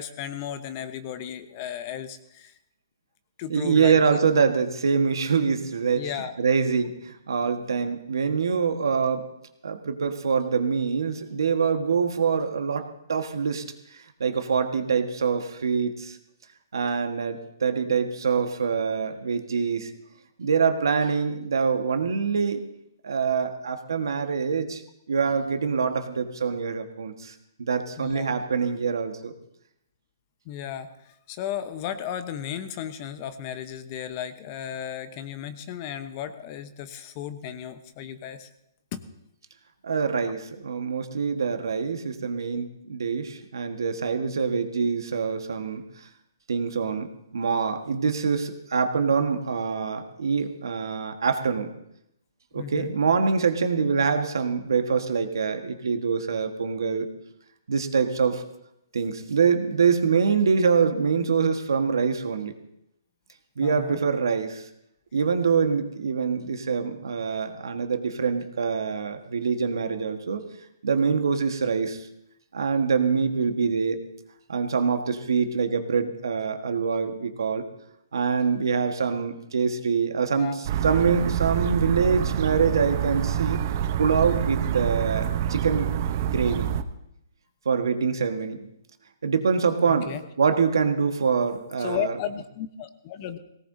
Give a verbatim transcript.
spend more than everybody uh, else to prove like Here also that the same issue is ri- yeah. rising all time. When you uh, uh, prepare for the meals, they will go for a lot of list, like a forty types of sweets and uh, thirty types of uh, veggies. They are planning the only uh, after marriage you are getting lot of debts on your accounts. That's only Yeah. happening here also. Yeah. So, what are the main functions of marriages there? Like, uh, can you mention and what is the food menu for you guys? Uh, rice. Uh, mostly the rice is the main dish, and the side with the veggies or some things on ma. This is happened on uh, e- uh, afternoon. Okay, Mm-hmm. morning section they will have some breakfast like uh, idli, dosa, pongal, this types of things. The this main dish or main sources from rice only. We are Uh-huh. prefer rice, even though in even this um, uh, another different uh, religion marriage also the main course is rice, and the meat will be there, and some of the sweet like a bread uh, alwa we call, and we have some kesri, uh, some some some village marriage I can see pulao with uh, chicken gravy for wedding ceremony. It depends upon Okay. what you can do for So, what uh, are the functions? What are the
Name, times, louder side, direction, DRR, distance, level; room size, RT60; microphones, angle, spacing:
voice 1, 0.0-2.5 3.4-4.0 5.9-6.3 28.0-28.3 30.4-38.5 38.9-39.0 52.5-52.9 63.6-64.0 80.3-80.6 90.1-90.2 91.8-93.4, left 9 dB, 30° left, 11 dB, 1.0 m, -34 dB
voice 2, 3.5-9.3 9.6-13.6 13.9-16.2 16.7-19.9 20.4-22.6 23.0-24.8 25.1-29.3 39.8-45.8 46.5-51.7 52.5-57.1 57.7-58.4 58.9-62.5 63.6-64.6 65.1-70.4 70.8-72.1 72.5-74.0 74.5-77.7 78.1-83.6 84.0-85.9 86.3-86.7 87.6-88.6 89.2-92.1, right 5 dB, 75° right, 7 dB, 1.5 m, -25 dB
sound 1, 80.6-86.8, right 9 dB, 45° right, 0.8 m, -27 dB
19.5 x 18.0 x 2.8 m, 0.79 s
hypercardioid pair, 150°, 2 cm